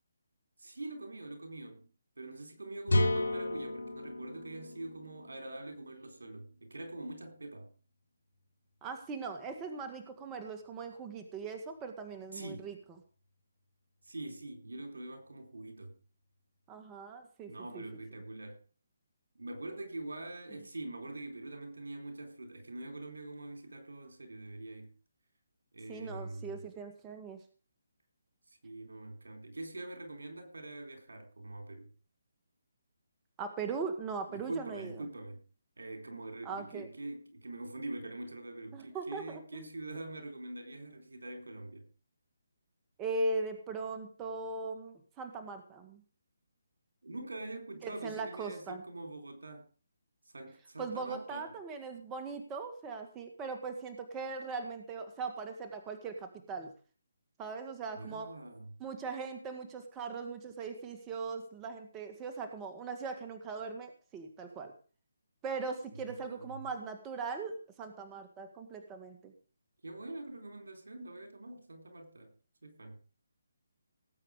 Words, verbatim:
Sí, lo he comido, lo he comido. Pero no sé si he comido como con maracuyá, porque no recuerdo que haya sido como agradable comerlo solo. Es que era como muchas pepas. Ah, sí, no, ese es más rico comerlo, es como en juguito y eso, pero también es muy Sí, rico. sí, sí, yo lo probé más como juguito. Ajá, sí, sí, No, sí, pero sí, sí. espectacular. Me acuerdo que igual, eh, sí, me acuerdo que Perú también tenía muchas frutas. Es que no voy a Colombia como a visitarlo en serio, debería ir. Sí, no, sí o sí Eh, tienes que venir. sí, no, me encanta. ¿Y qué ciudad me recomiendas para viajar como a Perú? A Perú, no, a Perú yo no Discúlpame, he ido. discúlpame. Eh, como re- Ah, de qué, ok. qué- que me confundí porque hablé mucho rato de Perú. ¿Qué, qué, qué ciudad me recomendarías visitar en Colombia? Eh, de pronto, Santa Marta, Nunca la había que escuchado, es en pensé la que me iba a decir costa. como Bogotá. San- Pues Santa Bogotá Marta. también es bonito, o sea, sí, pero pues siento que realmente se va a parecer a cualquier capital, ¿sabes? O sea, como Ah, mucha gente, muchos carros, muchos edificios, la gente, sí, o sea, como una ciudad que nunca duerme, sí, tal cual. Pero si quieres algo como mm, más natural, Santa Marta, completamente. qué buena recomendación, la voy a tomar, Santa Marta. Soy fan.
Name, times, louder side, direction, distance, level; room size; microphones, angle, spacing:
voice 1, 0.6-1.9 2.2-7.7 12.3-12.7 14.0-16.0 17.5-18.6 19.3-24.9 25.7-26.6 28.5-31.9 34.3-35.4 35.8-41.9 47.0-49.7 50.3-51.6 58.0-58.7 66.1-66.6 69.8-72.3 72.6-73.0, right 2 dB, 80° right, 4.1 m, -44 dB
sound 1, 2.9-6.7, left 1 dB, 75° left, 4.3 m, -33 dB
voice 2, 8.8-12.8 16.7-17.8 25.9-27.4 33.4-34.9 36.5-36.9 38.7-39.7 43.0-46.0 47.8-48.8 50.8-56.7 57.4-58.3 58.8-64.7 65.4-69.3, right 4 dB, 15° right, 2.1 m, -40 dB
18.5 x 8.4 x 5.2 m
figure-of-eight pair, 155°, 0 cm